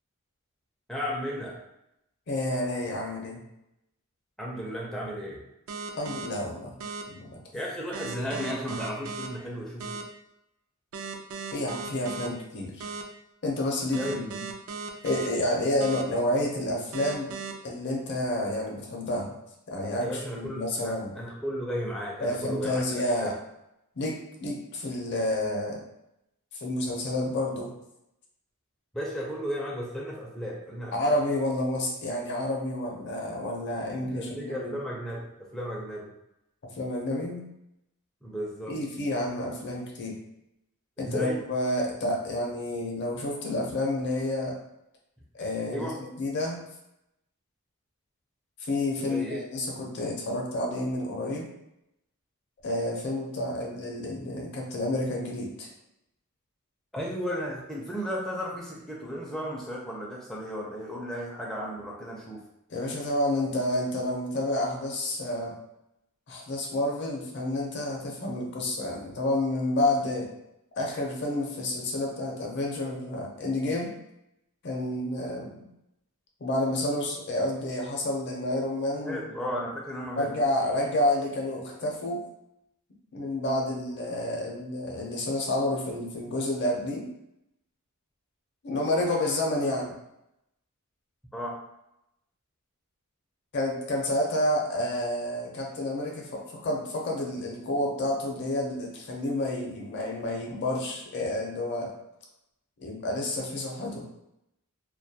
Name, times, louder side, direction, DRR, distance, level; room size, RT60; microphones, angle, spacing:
voice 1, 0.9-1.5 4.4-5.4 7.5-9.9 13.9-14.3 20.0-22.8 23.2-23.3 28.9-31.2 34.1-35.3 35.5-36.1 38.2-38.7 41.0-41.4 45.7-45.9 49.0-49.4 56.9-62.4 79.0-80.3 91.3-91.6, equal, ahead, -4 dB, 0.4 m, -34 dB
voice 2, 2.3-3.4 5.9-6.8 7.1-7.4 11.5-12.8 13.4-14.4 15.0-17.3 17.6-19.3 19.7-21.2 22.2-23.4 24.0-25.8 26.5-27.7 30.9-34.7 36.6-37.5 38.7-40.2 41.0-44.6 45.3-46.6 48.6-51.5 52.6-55.7 62.7-65.6 66.3-70.3 70.8-74.0 74.6-75.7 76.4-79.2 80.2-82.2 83.1-87.1 88.6-90.0 93.5-101.9 102.8-104.0, left 1 dB, 55° left, 0 dB, 0.5 m, -29 dB
sound 1, 5.7-6.3 6.8-7.0 7.9-9.3 9.8-10.0 10.9-12.3 12.8-13.0 13.9-15.3 15.8-16.0 16.9-17.5, right 5 dB, 65° right, 0.4 m, -36 dB
2.3 x 2.2 x 2.7 m, 0.84 s
head